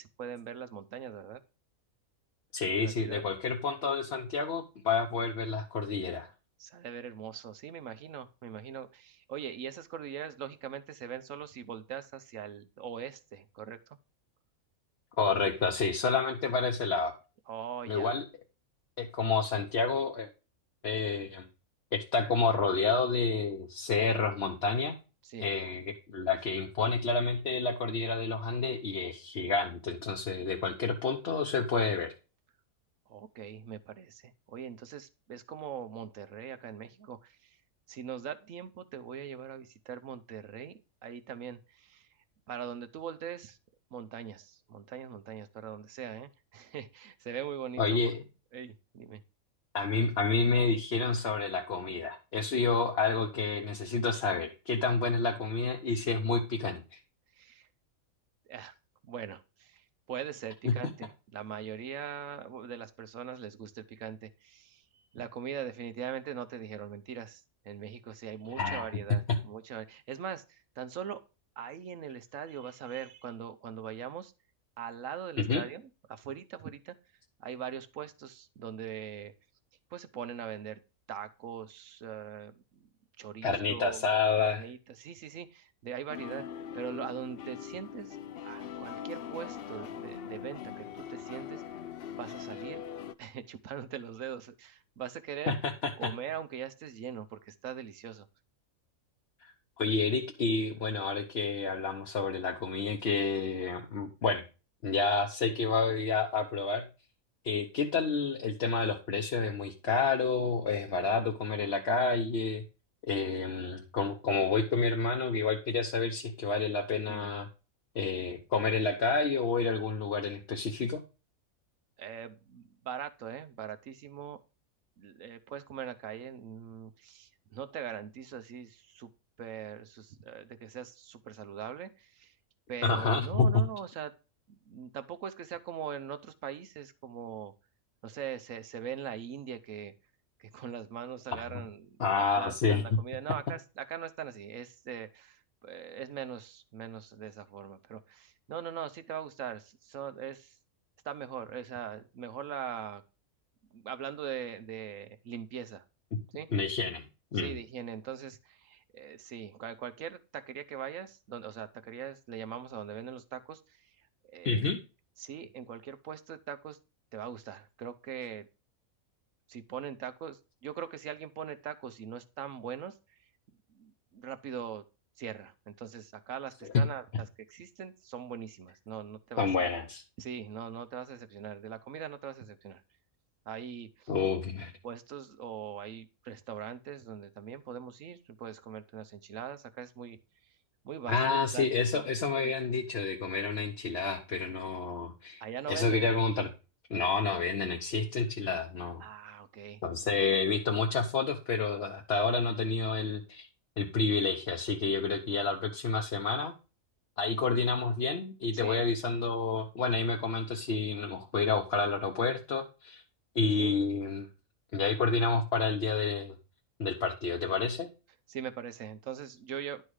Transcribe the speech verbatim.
se pueden ver las montañas, ¿verdad? De Sí, la sí, de ciudad. cualquier punto de Santiago vas a poder ver las cordilleras. Se ha de ver hermoso, sí, me imagino, me imagino. Oye, y esas cordilleras lógicamente se ven solo si volteas hacia el oeste, ¿correcto? Correcto, sí, solamente para ese lado. Oh, ya. Igual, es como Santiago eh, eh, está como rodeado de cerros, montañas, Sí. eh, la que impone claramente la cordillera de los Andes y es gigante, entonces de cualquier punto se puede ver. Ok, me parece. Oye, entonces es como Monterrey acá en México. Si nos da tiempo, te voy a llevar a visitar Monterrey. Ahí también, para donde tú voltees, montañas, montañas, montañas, para donde sea, ¿eh? Se ve muy bonito. Oye, Ey, dime. a mí, a mí me dijeron sobre la comida. Eso yo algo que necesito saber. ¿Qué tan buena es la comida y si es muy picante? Ah, bueno, puede ser picante. La mayoría de las personas les gusta el picante. La comida definitivamente no te dijeron mentiras. En México sí hay mucha variedad, mucha vari- Es más, tan solo ahí en el estadio vas a ver cuando, cuando vayamos al lado del Ujú. estadio, afuerita, afuerita, hay varios puestos donde pues se ponen a vender tacos, eh, Carnita chorizo, asada. carnitas, sí, sí, sí, de hay variedad, pero lo- a donde te sientes, a cualquier puesto de, de venta que tú te sientes, vas a salir chupándote los dedos. Vas a querer comer aunque ya estés lleno porque está delicioso. Oye, Eric, y bueno, ahora que hablamos sobre la comida, que mm, bueno, ya sé que voy a, a probar. Eh, ¿qué tal el tema de los precios? ¿Es muy caro? ¿Es barato comer en la calle? Eh, como, como voy con mi hermano, que igual quería saber si es que vale la Ujú. pena eh, comer en la calle o ir a algún lugar en específico. Eh, barato, ¿eh? Baratísimo. Eh, puedes comer en la calle. mm, No te garantizo así súper, sus- eh, de que seas súper saludable, pero Ajá. no, no, no, o sea, mm, tampoco es que sea como en otros países, como, no sé, se, se ve en la India que, que con las manos agarran Ah, la, la- la sí. comida. No, acá, es- acá no es tan así, es, eh, eh, es menos, menos de esa forma, pero no, no, no, sí te va a gustar, so- es, está mejor, o sea, mejor la, hablando de, de limpieza, ¿sí? De higiene. Sí, de Mm. higiene. Entonces, eh, sí, cual- cualquier taquería que vayas, donde, o sea, taquerías le llamamos a donde venden los tacos, eh, Ujú. sí, en cualquier puesto de tacos te va a gustar. Creo que si ponen tacos, yo creo que si alguien pone tacos y no están buenos, rápido cierra. Entonces, acá las que están, a- las que existen son buenísimas. No, no te Son vas a, buenas. sí, no, no te vas a decepcionar. De la comida no te vas a decepcionar. Hay Uf. puestos o hay restaurantes donde también podemos ir, tú puedes comerte unas enchiladas, acá es muy, muy, vas- muy Ah, sí, eso, clásico. eso me habían dicho de comer una enchilada, pero no. Allá no Eso quería venden. preguntar. No, no venden, existen enchiladas, no. Ah, ok. Entonces he visto muchas fotos, pero hasta ahora no he tenido el, el privilegio. Así que yo creo que ya la próxima semana ahí coordinamos bien y te voy Sí, avisando. Bueno, ahí me comentas si nos puede ir a buscar al aeropuerto sí, y, y ahí coordinamos para el día de- del partido, ¿te parece? sí me parece. Entonces yo, yo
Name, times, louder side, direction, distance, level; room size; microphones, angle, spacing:
voice 1, 0.0-1.4 2.6-3.2 6.6-14.0 17.5-18.1 25.2-25.5 33.1-37.6 37.9-42.1 42.5-43.6 43.9-48.0 48.5-49.2 57.4-57.7 58.5-58.7 59.0-71.2 71.6-74.3 74.8-75.8 76.1-76.9 77.4-79.3 79.9-80.8 81.1-82.6 83.2-84.1 84.4-86.4 86.7-88.2 88.4-91.6 92.1-92.8 93.2-95.5 96.0-98.3 117.1-117.3 122.0-124.4 125.0-129.1 129.4-132.3 132.7-134.1 134.5-137.5 138.0-139.9 140.4-150.6 151.0-153.0 153.7-155.8 156.3-156.5 157.3-163.8 164.2-164.7 165.2-166.8 167.1-168.5 169.5-173.0 173.7-174.8 175.2-179.7 180.2-182.8 183.5-184.1 184.8-190.2 190.8-191.7 191.9-192.0 192.4-192.5 195.4-196.1 199.0-199.8 208.5-208.8 213.6-213.7 218.3-219.8, right 9 dB, 65° right, 1.1 m, -41 dB
voice 2, 2.5-6.3 15.2-17.1 17.9-18.2 19.0-20.3 20.8-21.4 21.9-25.0 25.4-32.1 47.8-48.2 49.7-57.0 60.6-60.7 68.5-69.4 75.4-75.6 83.4-84.6 95.5-96.1 99.4-104.4 104.8-106.9 107.4-112.6 113.0-117.5 117.9-121.0 132.8-133.6 141.3-141.4 142.0-142.8 156.1-156.2 156.5-157.0 157.3-157.6 164.4-164.8 176.7-176.9 179.4-180.0 184.1-184.7 191.1-195.4 195.7-196.5 196.9-199.0 199.8-203.5 203.8-206.5 207.2-213.0 213.3-214.3 214.7-216.3 216.8-217.9, left 4 dB, 50° left, 1.0 m, -29 dB
sound 1, 86.1-93.1, left 9 dB, 70° left, 0.5 m, -42 dB
11.0 x 4.5 x 4.8 m
omnidirectional pair, 1.5 m